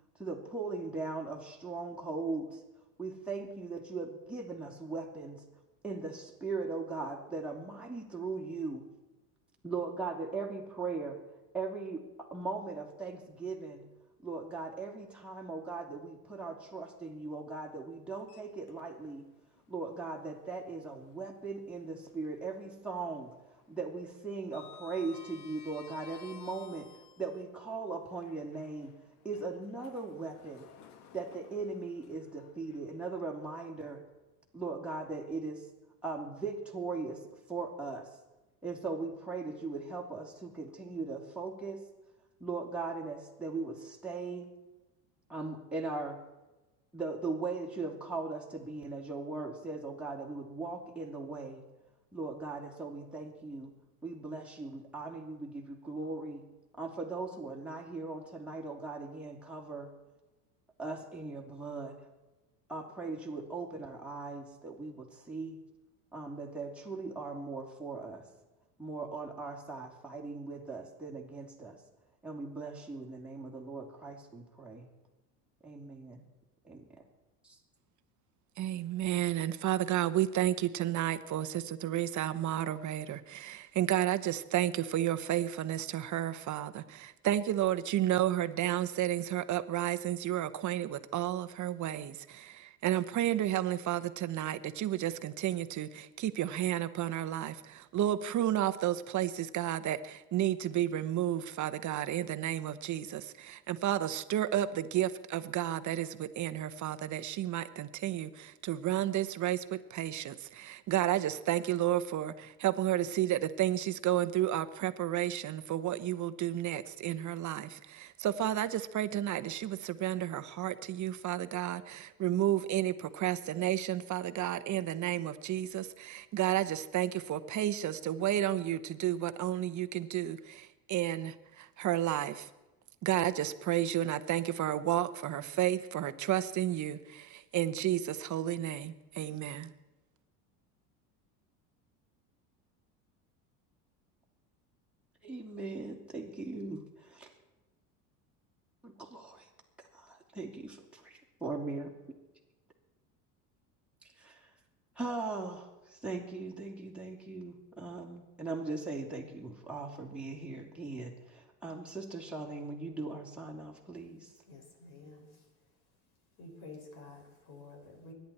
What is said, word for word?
to the pulling down of strongholds. We thank you that you have given us weapons in the spirit, oh God, that are mighty through you. Lord God, that every prayer, every moment of thanksgiving, Lord God, every time, oh God, that we put our trust in you, oh God, that we don't take it lightly, Lord God, that that is a weapon in the spirit. Every song that we sing of praise to you, Lord God, every moment that we call upon your name is another weapon that the enemy is defeated. Another reminder, Lord God, that it is um, victorious for us. And so we pray that you would help us to continue to focus, Lord God, and that, that we would stay um, in our the, the way that you have called us to be in, as your word says, oh God, that we would walk in the way, Lord God. And so we thank you. We bless you. We honor you. We give you glory. Um, for those who are not here on tonight, oh God, again, cover us in your blood. I pray that you would open our eyes, that we would see um, that there truly are more for us, more on our side, fighting with us than against us. And we bless you in the name of the Lord Christ, we pray. Amen. Amen. Amen. And Father God, we thank you tonight for Sister Theresa, our moderator. And God, I just thank you for your faithfulness to her, Father. Thank you, Lord, that you know her downsettings, her uprisings. You are acquainted with all of her ways. And I'm praying to Heavenly Father tonight that you would just continue to keep your hand upon her life. Lord, prune off those places, God, that need to be removed, Father God, in the name of Jesus. And Father, stir up the gift of God that is within her, Father, that she might continue to run this race with patience. God, I just thank you, Lord, for helping her to see that the things she's going through are preparation for what you will do next in her life. So, Father, I just pray tonight that she would surrender her heart to you, Father God. Remove any procrastination, Father God, in the name of Jesus. God, I just thank you for patience to wait on you to do what only you can do in her life. God, I just praise you and I thank you for her walk, for her faith, for her trust in you. In Jesus' holy name, amen. Amen. Thank you. Glory to God. Thank you for praying for me. Oh, thank you, thank you, thank you. Um, and I'm just saying thank you all for being here again. Um, Sister Charlene, would you do our sign off, please? Yes, ma'am. We praise God for the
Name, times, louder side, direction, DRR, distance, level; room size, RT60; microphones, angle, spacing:
voice 1, 0.2-2.6 3.0-5.4 5.8-8.8 9.6-11.2 11.5-12.0 12.3-13.8 14.2-19.2 19.7-23.3 23.7-26.9 27.2-28.9 29.2-30.7 31.1-34.0 34.5-35.7 36.0-37.2 37.5-38.1 38.6-41.8 42.4-44.5 45.3-46.2 46.9-51.6 52.1-53.7 54.0-56.4 56.8-59.9 60.8-62.0 62.7-65.6 66.1-68.2 68.8-71.8 72.2-74.9 75.6-76.2 76.6-77.0 77.4-77.6 145.2-147.3 148.8-149.5 149.9-151.9 154.2-154.5 154.9-164.3, right 3 dB, ahead, -2 dB, 3.1 m, -39 dB
Sliding door, 18.2-19.2 19.6-19.7 21.4-22.4 22.7-23.1 23.3-27.4 28.1-33.3, left 6 dB, 70° left, 1.8 m, -56 dB
voice 2, 78.6-132.5 133.0-139.7, right 12 dB, 40° right, 12 dB, 1.1 m, -32 dB
voice 3, 164.5-165.4 166.4-168.1, left 3 dB, 55° left, 1 dB, 6.0 m, -50 dB
24.0 x 10.5 x 4.4 m, 1.1 s
hypercardioid pair, 95°, 46 cm